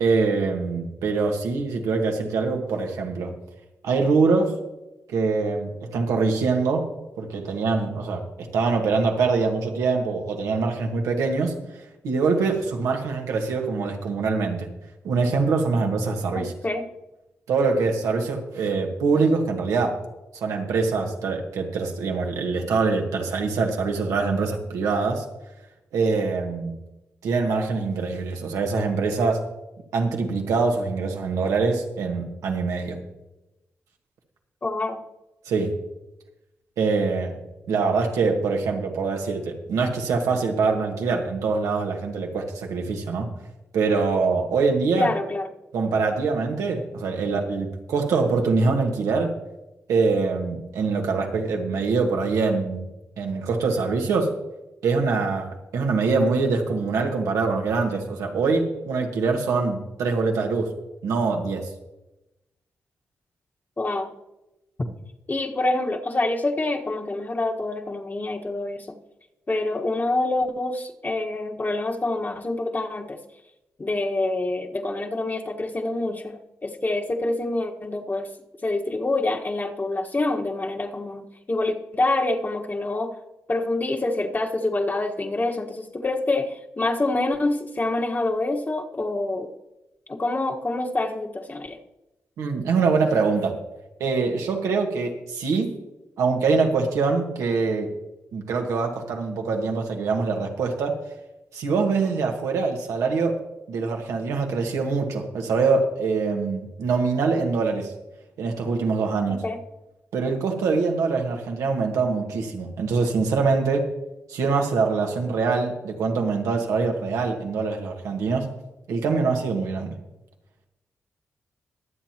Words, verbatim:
Eh, pero sí, si tuviera que decirte algo, por ejemplo, hay rubros que están corrigiendo porque tenían, o sea, estaban operando a pérdida mucho tiempo o tenían márgenes muy pequeños y de golpe sus márgenes han crecido como descomunalmente. Un ejemplo son las empresas de servicios. Sí. Todo lo que es servicios eh, públicos, que en realidad son empresas ter- que ter- digamos, el, el Estado le terceriza el servicio a través de empresas privadas, eh, tienen márgenes increíbles. O sea, esas empresas han triplicado sus ingresos en dólares en año y medio. Wow. Sí. Eh, la verdad es que, por ejemplo, por decirte, no es que sea fácil pagar un alquiler, en todos lados a la gente le cuesta sacrificio, ¿no? Pero hoy en día, Claro, claro. comparativamente, o sea, el, el costo de oportunidad de un alquiler, eh, en lo que respecta, medido por ahí en, en el costo de servicios, es una, es una medida muy descomunal comparado con lo que era antes. O sea, hoy un alquiler son tres boletas de luz, no diez. Wow. Y por ejemplo, o sea, yo sé que como que ha mejorado toda la economía y todo eso, pero uno de los eh, problemas como más importantes de, de cuando la economía está creciendo mucho es que ese crecimiento pues se distribuya en la población de manera como igualitaria y como que no profundice ciertas desigualdades de ingreso. Entonces, ¿tú crees que más o menos se ha manejado eso o, o cómo, cómo está esa situación allá? Mm, es una buena pregunta. Eh, yo creo que sí, aunque hay una cuestión que creo que va a costar un poco de tiempo hasta que veamos la respuesta. Si vos ves desde afuera, el salario de los argentinos ha crecido mucho, el salario eh, nominal en dólares en estos últimos dos años. Ok. Pero el costo de vida en dólares en Argentina ha aumentado muchísimo. Entonces, sinceramente, si uno hace la relación real de cuánto ha aumentado el salario real en dólares de los argentinos, el cambio no ha sido muy grande.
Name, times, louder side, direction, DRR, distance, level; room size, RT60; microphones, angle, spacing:
voice 1, 0.0-3.3 3.8-4.5 5.1-6.9 7.2-11.6 12.0-14.7 15.0-16.5 17.5-20.0 20.3-25.2 25.9-26.8 27.2-29.5 29.9-33.0 35.4-35.7 36.8-37.4 37.7-43.3 43.7-45.1 45.7-49.3 49.9-52.8 53.2-54.3 54.8-60.7 61.0-61.7 92.4-93.6 94.0-95.7 96.2-97.9 98.3-101.0 101.5-103.4 103.7-107.9 108.4-109.4 110.1-113.9 114.3-118.5 118.9-119.9, right 4 dB, 90° right, 2 dB, 1.6 m, -24 dB
voice 2, 16.3-16.8 34.6-35.0 45.0-45.5 63.8-64.1 65.3-69.0 69.5-73.2 73.8-78.3 78.6-83.2 83.5-89.5 90.1-91.8 109.4-109.6, left 2 dB, 35° left, 3 dB, 1.5 m, -26 dB
22.5 x 7.7 x 3.0 m, 0.97 s
supercardioid pair, 55°, 5 cm